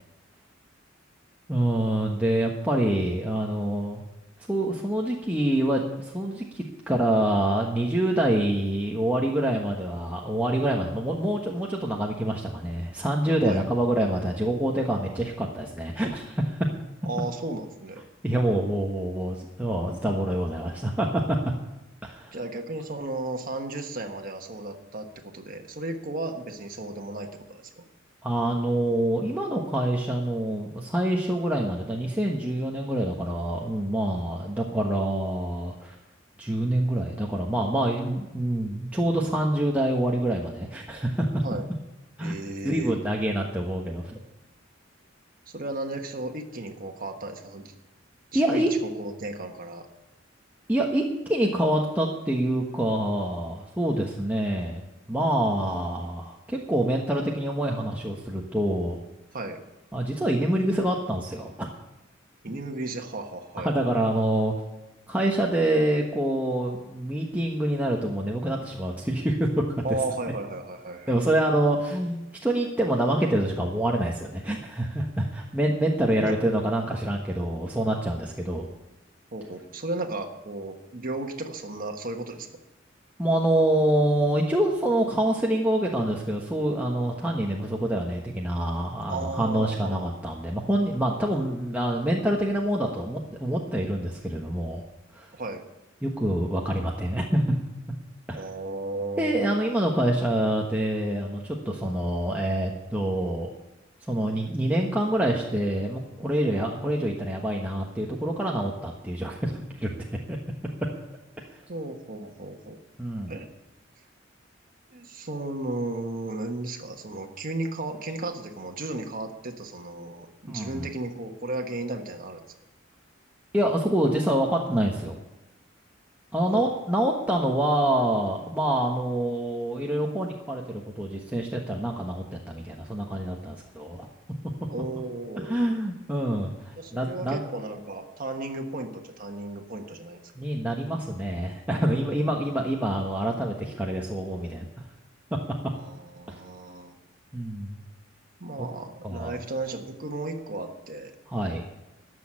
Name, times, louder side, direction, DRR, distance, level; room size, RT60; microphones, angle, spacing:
voice 1, 1.5-4.0 4.5-16.6 18.2-21.4 22.0-22.3 28.2-35.9 36.4-41.3 42.2-42.4 42.6-44.0 48.3-48.7 50.7-54.8 55.1-59.0 59.9-61.7 63.6-64.5 65.1-69.6 71.1-78.7 83.2-94.8 95.1-95.3 96.0-97.5 98.3-98.4 99.2-103.5 104.1-109.9 110.3-110.4 111.4-111.5 113.0-113.4 120.5-120.9 123.5-125.2 126.3-134.1 135.4-137.4 140.4-144.6 146.3-146.4 147.3-147.8 149.0-149.4 151.3-151.6, right 1 dB, 10° right, -2 dB, 1.2 m, -26 dB
voice 2, 17.0-18.0 22.3-27.8 41.4-41.6 42.2-42.9 45.5-47.7 48.3-49.9 59.3-59.6 62.4-63.7 69.8-71.2 76.2-76.4 79.3-82.5 89.1-90.1 95.3-95.6 98.3-99.3 111.7-112.8 113.3-113.5 114.9-122.4 126.5-126.7 134.7-135.7 136.8-140.2 142.4-142.5 145.7-147.0 148.4-151.1, right 2 dB, 45° right, 4 dB, 1.4 m, -34 dB
13.5 x 6.3 x 10.0 m, 1.0 s
head